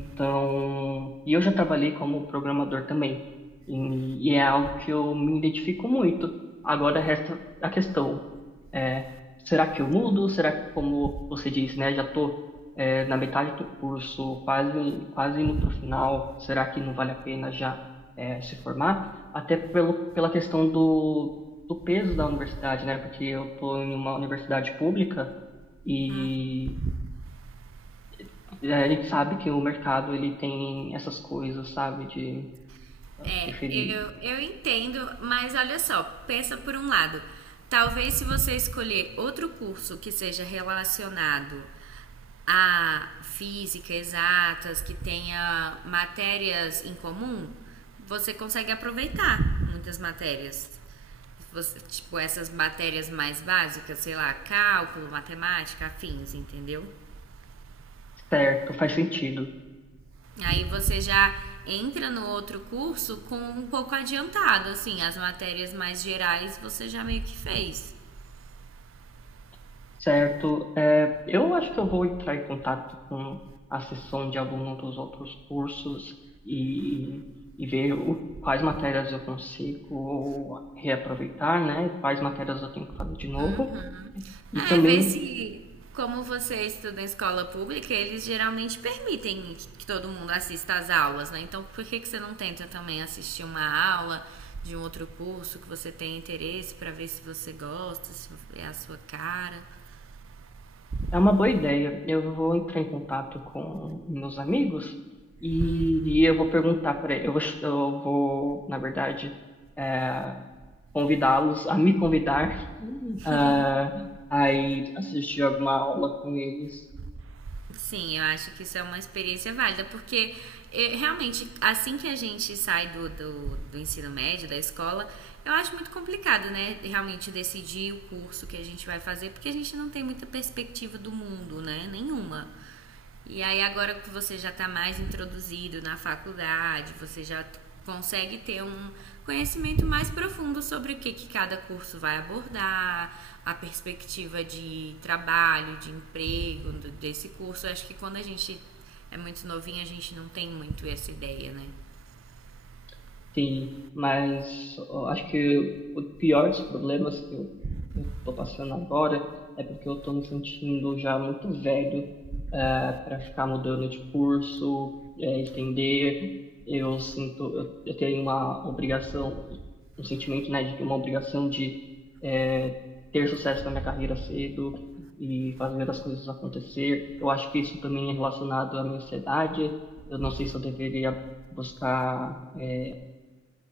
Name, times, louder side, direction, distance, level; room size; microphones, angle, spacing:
voice 1, 0.0-3.2 3.7-6.3 6.6-8.2 8.7-9.1 9.5-12.3 12.8-15.5 15.8-17.8 18.2-19.0 19.3-21.3 21.7-25.3 25.8-26.8 28.6-32.5 33.2-33.9 58.3-59.5 70.0-72.8 73.1-73.4 73.7-76.1 76.5-77.2 77.6-83.7 84.5-85.1 101.1-104.9 105.4-109.3 109.8-110.4 110.9-116.8 153.3-157.5 157.9-159.2 159.6-162.0 162.5-166.3 166.7-169.6 170.0-171.8 172.2-172.7 173.1-179.7 180.1-181.2 181.5-182.9, left 1 dB, 10° left, 0.7 m, -27 dB
voice 2, 26.7-27.0 33.2-37.2 37.7-41.7 41.9-42.0 42.5-47.5 48.0-50.6 51.5-56.9 60.4-61.4 61.7-67.8 83.4-84.1 84.5-85.6 85.9-89.6 89.9-94.2 94.6-98.3 98.6-99.6 101.0-101.1 105.6-106.2 113.2-113.7 117.9-132.5 133.3-137.5 137.9-138.9 139.3-148.6 149.1-151.7 157.7-157.8 162.6-162.7 180.2-180.3, right 7 dB, 70° right, 0.5 m, -30 dB
15.5 x 8.7 x 4.3 m
head